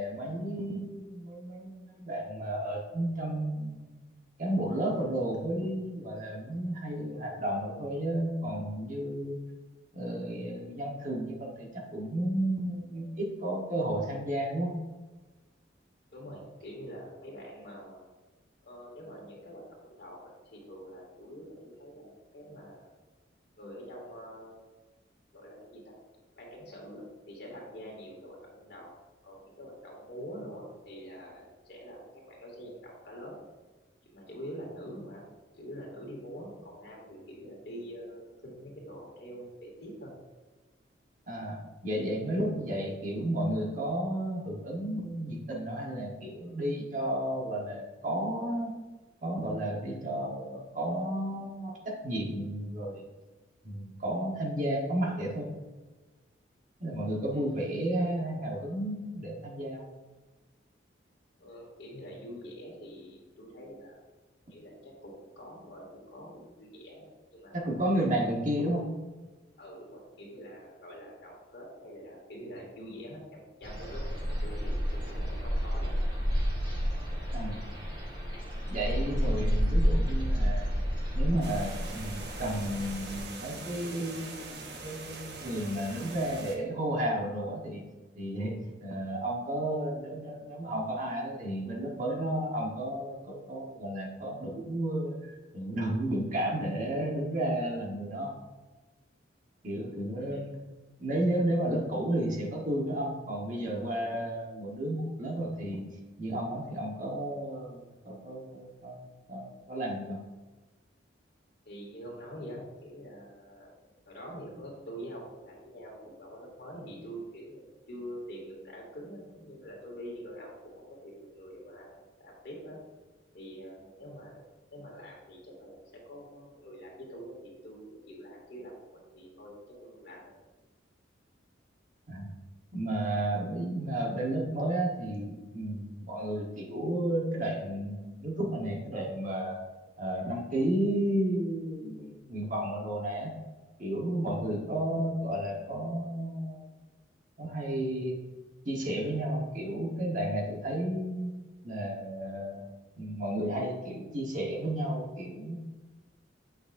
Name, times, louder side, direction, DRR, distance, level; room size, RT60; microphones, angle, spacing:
voice 1, 0.0-4.0 4.4-9.4 9.9-14.8 41.3-48.7 49.2-53.0 53.6-55.5 56.8-59.8 67.5-68.9 77.3-77.6 78.7-80.7 81.1-87.8 88.2-98.3 99.6-100.7 101.0-105.8 106.2-110.2 132.1-132.3 132.7-139.6 140.0-143.3 143.8-146.6 147.4-148.2 148.6-151.3 151.6-152.7 153.0-155.6, right 1 dB, 45° right, -1 dB, 1.3 m, -32 dB
voice 2, 16.1-18.1 18.6-22.9 23.6-24.6 25.3-25.9 26.4-28.9 29.2-33.3 34.1-40.1 57.3-57.6 61.4-64.0 64.5-68.1 69.6-76.0 100.2-100.5 111.7-113.8 114.1-122.8 123.3-124.4 124.7-130.3, equal, 55° left, -2 dB, 2.3 m, -45 dB
sound 1, 73.6-83.2, equal, 25° right, 1.7 m, -30 dB
sound 2, 81.4-86.6, right 3 dB, 60° right, 1.0 m, -43 dB
8.6 x 6.4 x 2.6 m, 1.2 s
head